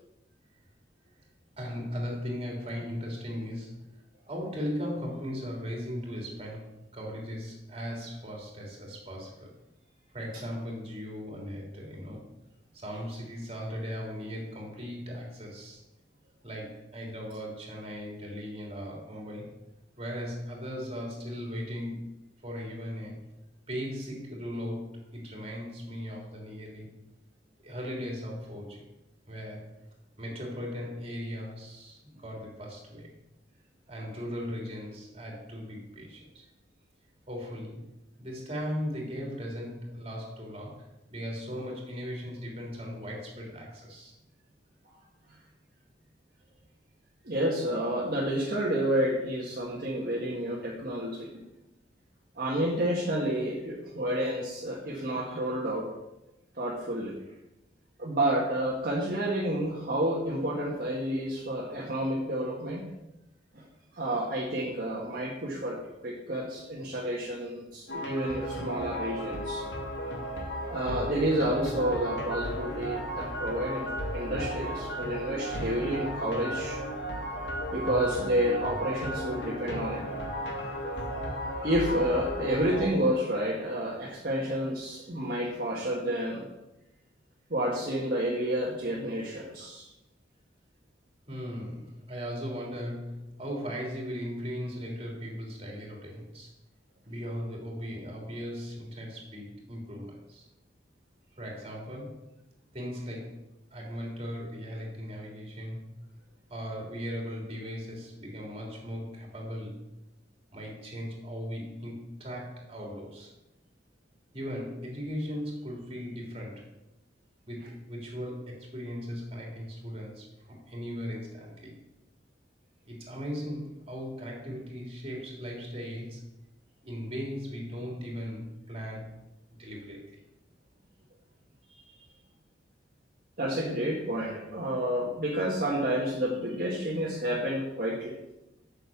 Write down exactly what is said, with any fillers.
And other thing I find interesting is how telecom companies are racing to expand coverages as fast as, as possible. For example, Jio and Airtel, you know, some cities already have near complete access, like Hyderabad, Chennai, Delhi, and uh, Mumbai, whereas others are still waiting for even a basic rollout. It reminds me of the nearly early days of four G, where metropolitan areas got the first wave and rural regions had to be patient. Hopefully, this time the gap doesn't last too long because so much innovation depends on widespread access. Yes, uh, the digital divide is something very new technology. Unintentionally widens uh, if not rolled out thoughtfully. But uh, considering how important five G is for economic development, uh, I think uh, might push for quicker installations even in smaller regions. Uh, there is also the possibility that provided industries will invest heavily in coverage because their operations will depend on it. If uh, everything goes right, uh, expansions might faster than what's in the earlier generations. Hmm. I also wonder how five G will influence regular people's daily routines beyond the obvi- obvious internet speed improvements. For example, things like augmented reality navigation or wearable devices become much more capable might change how we interact outdoors. Even educations could feel different with virtual experiences connecting students from anywhere instantly. It's amazing how connectivity shapes lifestyles in ways we don't even plan deliberately. That's a great point uh, because sometimes the biggest changes happen quietly.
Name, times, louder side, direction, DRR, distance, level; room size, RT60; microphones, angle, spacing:
voice 1, 1.6-9.5 10.1-12.3 12.7-15.8 16.4-19.5 20.0-22.1 22.4-23.2 23.7-26.9 27.6-28.8 29.3-29.7 30.2-33.1 33.9-36.4 37.3-44.1 54.9-55.4 57.2-57.4 91.3-96.5 97.0-100.4 101.4-102.3 102.7-105.9 106.5-109.8 110.5-113.3 114.3-116.7 117.5-121.7 122.8-126.3 126.8-129.2 129.5-130.2 131.7-132.2, equal, 35° right, -1 dB, 3.3 m, -38 dB
voice 2, 47.2-51.3 52.4-55.9 56.6-57.1 58.0-62.8 63.5-63.6 64.0-65.8 66.0-69.6 70.5-76.8 77.7-80.0 81.6-86.5 87.5-89.9 133.4-138.2, right 1 dB, 55° right, -4 dB, 1.8 m, -30 dB
sound 1, 67.9-82.8, equal, 90° left, 2.3 m, -34 dB
8.4 x 6.8 x 7.3 m, 0.92 s
head